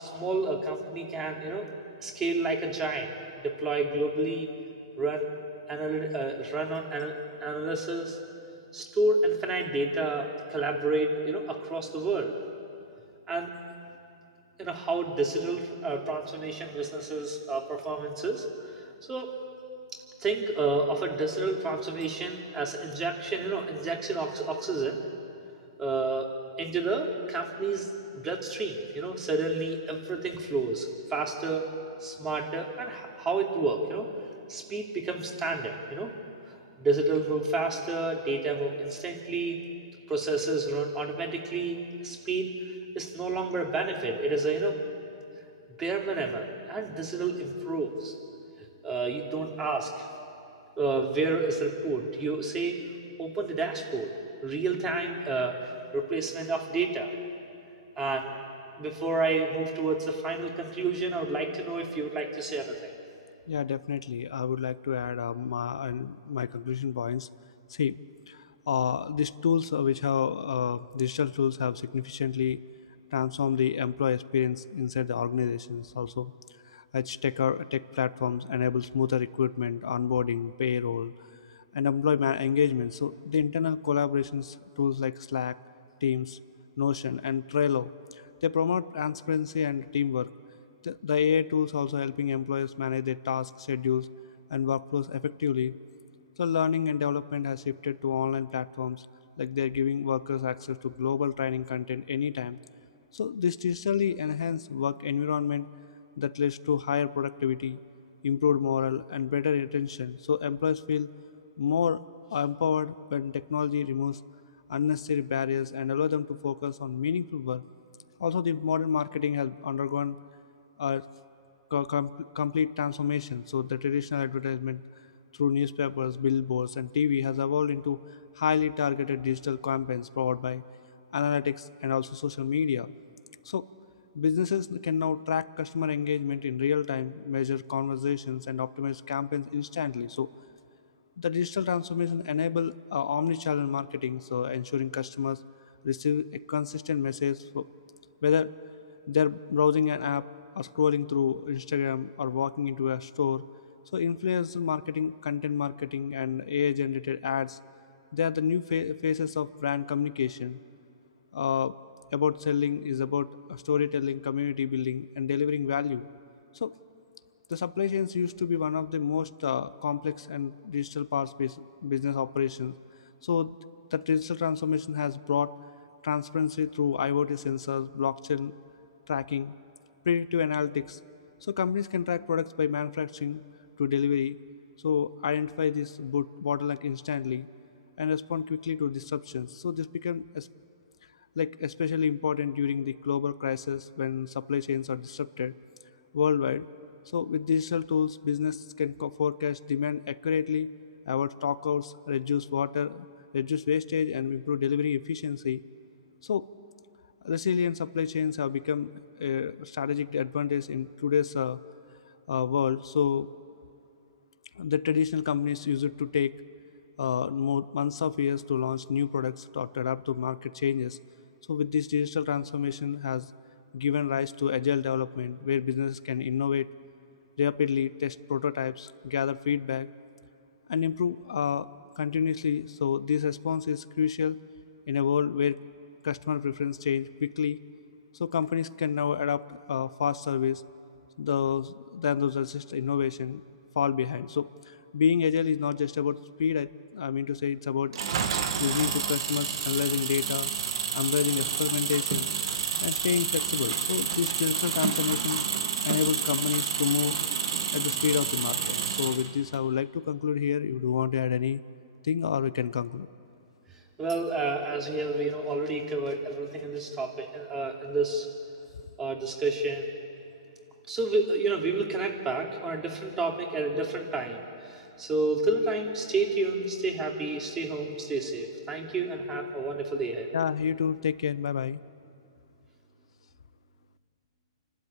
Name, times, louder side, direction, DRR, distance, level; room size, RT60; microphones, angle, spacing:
voice 1, 0.0-1.7 2.0-3.1 3.4-4.5 5.0-5.3 5.7-8.2 8.7-12.3 13.3-13.5 14.6-18.5 19.1-19.3 20.2-25.0 25.8-26.3 26.6-27.9 28.1-31.7 32.0-34.1 34.5-36.1 36.8-39.6 40.1-42.5 42.9-44.8 45.8-48.1 48.8-50.1 50.8-52.8 53.2-54.1 54.4-57.1 58.0-58.4 58.8-62.9 264.0-268.3 269.0-269.9 270.9-274.4 274.7-280.3, right 3 dB, 15° right, 1 dB, 2.7 m, -30 dB
voice 2, 63.5-67.3 67.7-68.0 68.3-72.6 73.1-76.3 76.7-81.1 81.7-85.6 86.0-86.4 86.8-87.9 88.4-90.3 90.8-94.1 94.5-95.7 96.4-99.0 99.4-102.6 103.1-105.7 106.2-107.8 108.2-111.1 111.6-112.0 112.3-114.2 114.7-117.6 118.2-120.2 120.8-121.0 121.7-124.8 125.3-128.0 128.4-130.6 131.1-132.9 133.5-133.7 134.1-140.3 141.2-145.4 145.8-147.7 148.2-148.5 149.1-150.2 150.6-153.4 153.9-157.6 158.1-160.6 161.3-161.7 162.1-166.1 166.6-166.7 167.5-172.7 173.2-173.6 173.9-175.5 176.0-178.5 179.1-179.5 180.1-181.0 181.5-183.4 183.8-184.4 184.8-187.5 188.0-190.5 191.4-195.5 196.1-196.7 197.1-200.7 201.1-203.1 203.3-205.6 206.2-206.5 207.2-208.9 209.2-211.6 212.3-213.3 214.6-216.3 217.0-221.0 221.5-223.3 223.7-226.7 227.4-229.9 230.7-231.7 232.0-234.4 234.9-235.6 236.0-237.6 238.2-240.6 241.2-243.4 243.8-248.0 248.6-250.5 250.9-252.3 252.8-255.4 255.8-257.2 257.7-261.6 262.0-263.1 280.3-281.8, left 8 dB, 80° left, 17 dB, 0.5 m, -28 dB
Engine, 247.9-259.6, right 7 dB, 70° right, 1.8 m, -29 dB
29.5 x 12.0 x 8.6 m, 2.6 s
hypercardioid pair, 140°, 3 cm